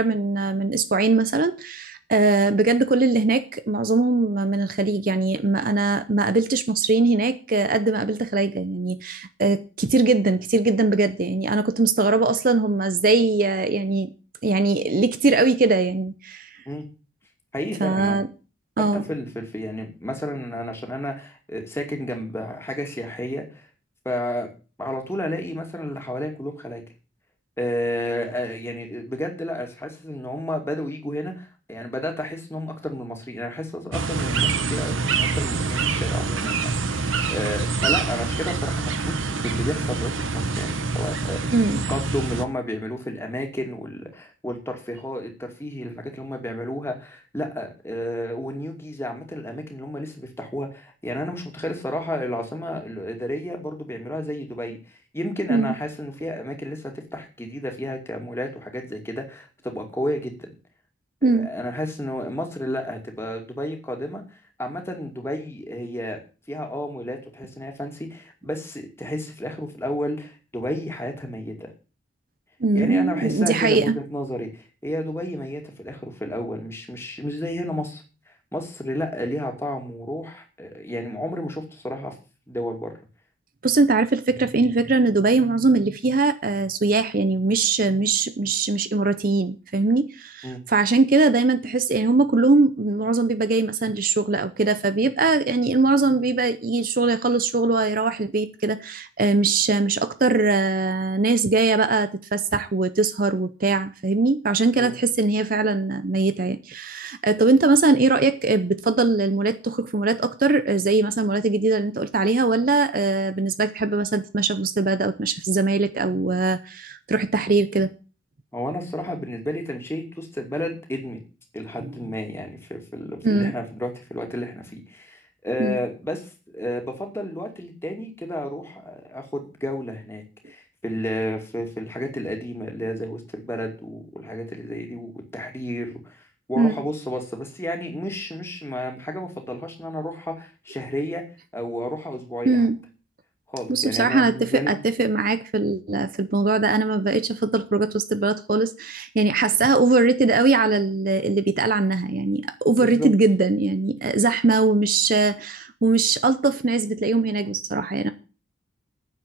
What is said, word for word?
من من اسبوعين مثلا. آه، بجد كل اللي هناك معظمهم من الخليج، يعني ما انا ما قابلتش مصريين هناك قد ما قابلت خلايجة يعني. آه، كتير جدا كتير جدا بجد، يعني انا كنت مستغربة اصلا هم ازاي، آه، يعني يعني ليه كتير قوي كده يعني. مم. حقيقي ف فعلا يعني. حتى في اه ال- في ال- في يعني مثلا انا عشان انا ساكن جنب حاجه سياحيه، فعلى طول الاقي مثلا اللي حواليا كلهم خلايجه. آه، آه، يعني بجد لا حاسس ان هم بداوا يجوا هنا. يعني بدات احس ان هم اكتر من المصريين. انا بحس أص- اصلا ان الناس كتير يعني اكتر من المصريين في الشارع عموما يعني. آه، فلا انا عشان كده بصراحه مبسوط باللي بيحصل دلوقتي في مصر، يعني سواء آه، أمم. التقدم اللي هم بيعملوه في الاماكن وال والترفيه الترفيهي الحاجات اللي هم بيعملوها. لا آه، والنيو جيزه عامه الاماكن اللي هم لسه بيفتحوها. يعني انا مش متخيل الصراحه العاصمه الاداريه برضو بيعملوها زي دبي. يمكن انا أمم. حاسس انه فيها اماكن لسه هتفتح جديده فيها كمولات وحاجات زي كده بتبقى قويه جدا. أمم. انا حاسس انه مصر لا هتبقى دبي قادمه. عامه دبي هي فيها اه مولات وتحس ان هي فانسي، بس تحس في الاخر وفي الاول دبي حياتها ميته. يعني انا أمم. بحسها دي كده حقيقة. بوجهة نظري. هي دبي ميتة في الاخر وفي الاول، مش مش مش زي هنا مصر. مصر لا ليها طعم وروح. آه، يعني عمري ما شفته صراحة في دول بره. بص، انت عارف الفكره في ايه؟ الفكره ان دبي معظم اللي فيها آه، سياح، يعني مش مش مش مش اماراتيين، فاهمني؟ مم. فعشان كده دايما تحس يعني هم كلهم معظم بيبقى جاي مثلا للشغل او كده، فبيبقى يعني المعظم بيبقى يجي الشغل يخلص شغله ويروح البيت كده. آه، مش مش اكتر آه، ناس جايه بقى تتفسح وتسهر وبتاع، فاهمني؟ فعشان كده مم. تحس ان هي فعلا ميته يعني. آه، طب انت مثلا ايه رأيك؟ آه، بتفضل المولات، تخرج في مولات اكتر آه، زي مثلا المولات الجديدة اللي انت قلت عليها، ولا آه، بالنسبة لك تحب مثلا تتمشى في وسط البلد او تتمشى في الزمالك او آه، تروح التحرير كده؟ هو انا الصراحة بالنسبة لي تمشية وسط البلد ادمت لحد ما، يعني في في, ال- في اللي احنا امم. في دلوقتي في الوقت اللي احنا فيه. امم. أه بس أه بفضل الوقت للتاني كده اروح اخد جولة هناك في ال- في في الحاجات القديمة اللي هي زي وسط البلد والحاجات اللي زي دي والتحرير. واروح امم. ابص بص بس، يعني مش مش ما حاجة ما بفضلهاش ان انا اروحها شهرية او اروحها اسبوعية امم. حتى خالص. بص، يعني بصراحة انا أنا بالنسبة أتفق لي أتفق معاك في ال- في الموضوع ده. أنا ما بقتش أفضل خروجات وسط البلد خالص. يعني حاساها أوفر ريتد قوي على ال- اللي بيتقال عنها، يعني أوفر ريتد بالظبط. جدا، يعني زحمة ومش ومش ألطف ناس بتلاقيهم هناك بصراحة يعني.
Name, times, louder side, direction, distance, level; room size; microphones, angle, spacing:
voice 1, 0.0-14.1 14.4-16.5 17.8-18.3 18.8-19.0 41.5-41.8 55.5-55.7 61.2-61.5 72.6-74.0 83.6-117.9 123.2-123.5 125.6-125.8 136.6-136.8 142.4-142.8 143.7-158.1, right 3 dB, 45° right, 0.7 m, -21 dB
voice 2, 17.5-18.2 18.9-23.7 24.0-24.5 24.8-26.8 27.6-41.6 41.9-60.5 61.2-66.2 66.5-71.7 72.7-78.0 78.5-82.2 82.5-82.9 90.4-90.6 104.8-104.9 118.5-121.2 121.5-136.2 136.5-141.2 141.5-142.7 143.5-144.7 152.8-153.1, equal, 15° left, 2.5 m, -31 dB
sound 1, 33.9-42.4, right 4 dB, 85° right, 1.2 m, -25 dB
9.7 x 7.4 x 8.9 m
head